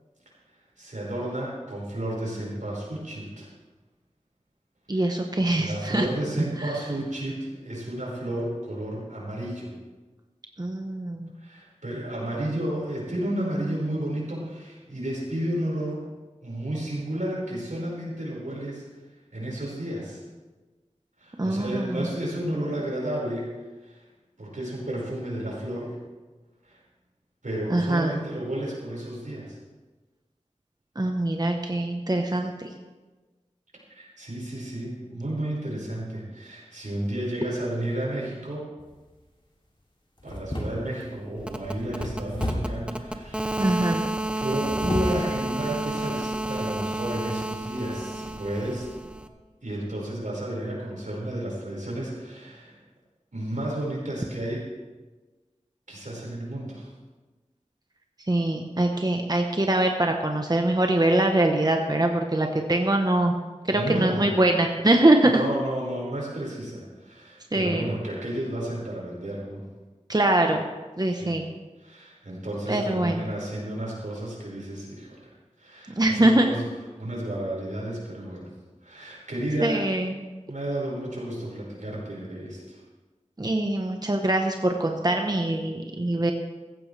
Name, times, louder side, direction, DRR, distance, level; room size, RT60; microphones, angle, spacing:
voice 1, 0.8-3.5 4.9-5.2 5.6-9.7 11.4-16.0 16.4-18.8 19.3-20.2 21.2-23.6 23.8-24.0 24.4-26.0 26.6-26.8 27.4-29.6 33.9-38.6 40.2-43.7 44.4-48.9 49.6-52.8 53.3-54.7 55.9-56.9 63.7-64.3 65.2-69.6 71.1-71.3 71.8-75.3 75.6-76.6 77.0-78.5 78.8-79.8 80.5-82.8, right 1 dB, 85° right, -4 dB, 5.3 m, -32 dB
voice 2, 4.9-6.1 6.4-6.7 10.6-11.3 21.4-22.1 27.7-28.1 31.0-32.7 43.6-44.0 58.3-63.3 63.6-65.4 67.5-67.9 70.1-70.6 71.0-71.5 72.7-73.2 76.0-76.5 79.6-80.2 83.4-86.3, right 1 dB, 30° right, 3 dB, 1.1 m, -23 dB
sound 1, 38.8-39.2 40.2-41.1 42.0-42.8 44.4-45.2 45.8-45.9 46.4-46.6, left 1 dB, 40° left, 2.9 m, -32 dB
sound 2, 41.4-49.3, right 1 dB, 10° right, 1.0 m, -31 dB
15.5 x 15.0 x 3.4 m, 1.3 s
wide cardioid pair, 50°, 13 cm